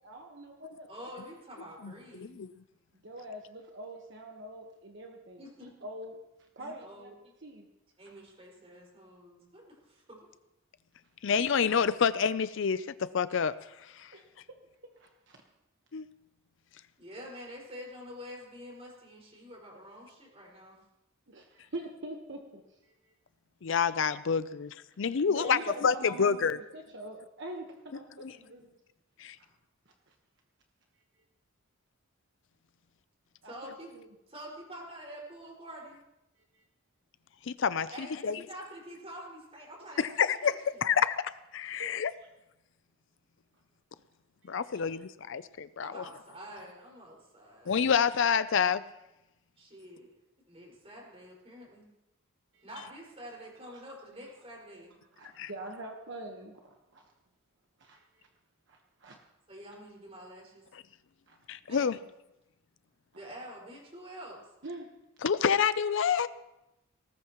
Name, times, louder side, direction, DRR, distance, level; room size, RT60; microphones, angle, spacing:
voice 1, 0.0-0.9 3.0-6.2 6.6-7.1 7.4-7.7 11.4-11.6 14.1-14.6 14.8-15.4 21.3-23.1 25.2-26.3 26.7-28.7 29.4-29.5 30.1-30.2 33.4-34.1 36.5-36.6 41.8-42.0 44.4-44.8 52.5-52.6 53.7-53.8 55.1-56.6 56.9-57.1 57.8-58.3 58.7-59.2 61.3-61.4 64.6-64.9, right 1 dB, 55° right, 2 dB, 1.3 m, -44 dB
voice 2, 0.9-2.4 5.4-5.7 6.6-7.3 8.0-10.3 17.0-20.8 33.4-33.9 34.3-36.0 37.9-40.9 45.8-48.0 49.6-50.1 50.5-51.9 52.6-54.9 59.5-60.6 61.7-62.0 63.2-64.4, equal, 30° right, -3 dB, 5.3 m, -47 dB
voice 3, 2.1-2.5 11.2-12.8 13.1-13.5 14.0-14.1 15.9-16.0 23.6-25.6 25.8-26.6 28.2-28.3 29.2-29.4 37.5-37.9 38.2-38.4 40.0-40.5 40.8-41.2 41.5-42.1 44.5-46.0 47.7-48.8 55.4-55.5 61.5-62.0 65.2-66.3, left 6 dB, 60° left, 15 dB, 0.5 m, -27 dB
19.0 x 18.5 x 3.0 m, 0.93 s
head